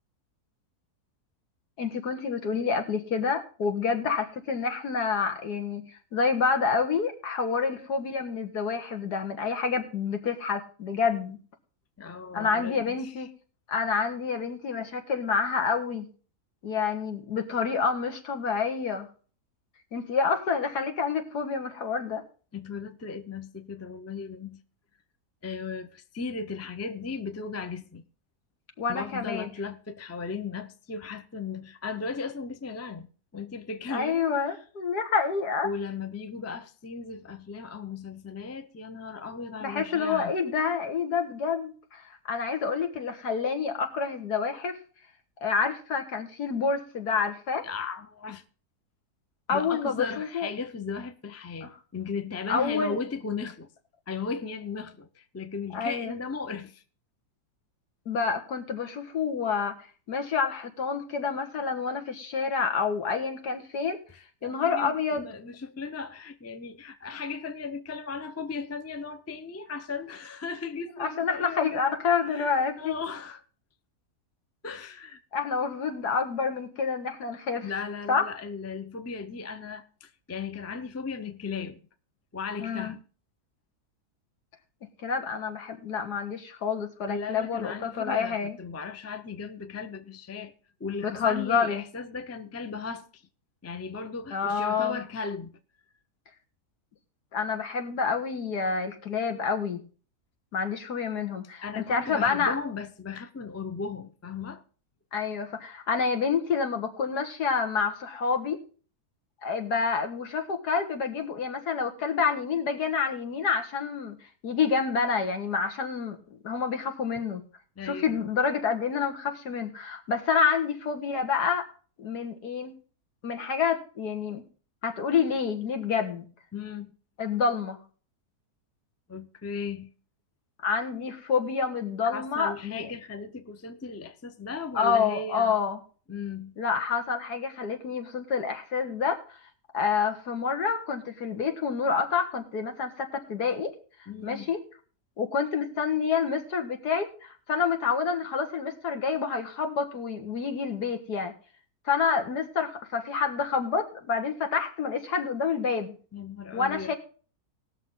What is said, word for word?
انتي كنتي بتقولي لي قبل كده وبجد حسيت ان احنا يعني زي بعض قوي. حوار الفوبيا من الزواحف ده، من اي حاجة بتزحف بجد. اه انا عندي يا بجد. بنتي انا عندي يا بنتي مشاكل معاها قوي، يعني بطريقة مش طبيعية. انتي ايه اصلا اللي خليكي عندك فوبيا من الحوار ده؟ اتولدت لقيت نفسي كده والله يا بنتي. آه، في سيرة الحاجات دي بتوجع جسمي. وانا بفضل كمان. اتلفت حوالين نفسي وحاسه ان انا دلوقتي اصلا جسمي وجعني وانتي بتتكلمي. ايوه، دي حقيقة. ولما بيجوا بقى في سينز في افلام او مسلسلات، يا نهار ابيض على بحس اللي هو البشاعه. ايه ده، ايه ده بجد. انا عايزه اقولك اللي خلاني اكره الزواحف. آه، عارفه كان في البورس ده، عارفاه. ده اول ما اقذر بشوفه. حاجه في الزواحف في الحياه، يمكن التعبان اول. هيموتك ونخلص، هيموتني يعني نخلص، لكن الكائن ايوه. ده مقرف. ب... كنت بشوفه آه، ماشي على الحيطان كده مثلا وانا في الشارع او ايا كان فين. يا ما نهار تيجي ابيض. ن- نشوف لنا يعني حاجه ثانيه نتكلم عنها، فوبيا ثانيه، نوع تاني، عشان انا جسمي عشان احنا وجعني خايفين بجد. انا دلوقتي. اه. احنا المفروض اكبر من كده ان احنا نخاف، لا لا لا لا، صح. ال- الفوبيا دي انا يعني كان عندي فوبيا من الكلاب وعالجتها. امم. الكلاب انا بحب، لا ما عنديش خالص، ولا لا لا، كلاب كان ولا عندي قطط ولا فوبيا، اي انا كنت حاجه. ما بعرفش اعدي جنب كلب في الشارع. واللي كسر لي بتهزري. الاحساس ده كان كلب هاسكي، يعني برضو مش يعتبر اه. كلب. انا بحب قوي آه، الكلاب قوي. ما عنديش فوبيا منهم. انا انت كنت عارفه بقى انا. بحبهم بس بخاف من قربهم، فاهمه. ايوه ف... انا يا بنتي لما بكون ماشيه مع صحابي آه، ب... وشافوا كلب بجيبه، يعني مثلا لو الكلب على اليمين باجي انا على اليمين عشان يجي جنبنا، يعني ما عشان هما بيخافوا منه. شوفي ايوه. درجه قد ايه ان انا ما بخافش منه. بس انا عندي فوبيا بقى من ايه؟ من حاجه يعني. هتقولي ليه ليه بجد؟ امم. الضلمه. اوكي. عندي فوبيا من الضلمه. حصل حاجه خلتك وصلتي للاحساس ده ولا اه هي؟ اه. امم. لا، حصل حاجة خلتني وصلت الإحساس ده. آه في مرة كنت في البيت والنور قطع، كنت مثلا في ستة ابتدائي. امم. ماشي. وكنت مستنية المستر بتاعي. فأنا متعودة إن خلاص المستر جاي وهيخبط وي- ويجي البيت يعني. فأنا مستر ففي حد خبط، بعدين فتحت ما لقيتش حد قدام الباب. يا نهار وأنا ابيض.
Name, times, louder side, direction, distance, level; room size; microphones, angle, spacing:
voice 1, 1.8-11.4 12.3-13.3 13.7-16.1 16.6-19.1 19.9-22.2 28.8-29.5 33.9-35.7 39.6-44.8 45.4-47.6 49.5-50.5 51.6-51.7 52.5-53.0 55.7-56.2 58.1-59.8 60.1-64.0 64.4-65.3 71.0-72.9 75.3-77.7 78.1-78.3 82.6-82.9 85.0-88.6 91.0-91.8 94.3-95.0 97.3-99.8 100.5-102.6 105.1-108.6 109.4-114.2 114.4-117.4 117.8-121.7 122.0-122.7 123.2-124.4 124.8-126.2 127.2-127.8 130.6-132.9 134.7-135.8 136.6-139.4 139.7-143.7 144.2-144.6 145.2-151.3 151.9-155.9 156.5-156.9, left 5 dB, 80° left, 2.0 m, -28 dB
voice 2, 12.0-13.1 22.5-24.6 25.4-28.0 28.9-33.1 33.3-34.3 35.6-40.3 47.6-48.4 49.5-53.7 54.1-56.8 64.4-72.0 72.3-73.4 74.6-75.2 77.6-81.8 82.3-83.0 87.1-90.5 90.8-93.2 93.6-95.5 101.6-104.6 117.8-118.3 126.5-126.9 129.1-129.9 132.0-135.5 136.1-136.5 144.1-144.4 156.1-156.9, left 5 dB, 20° left, 0.4 m, -36 dB
19.0 x 6.7 x 3.8 m
omnidirectional pair, 1.7 m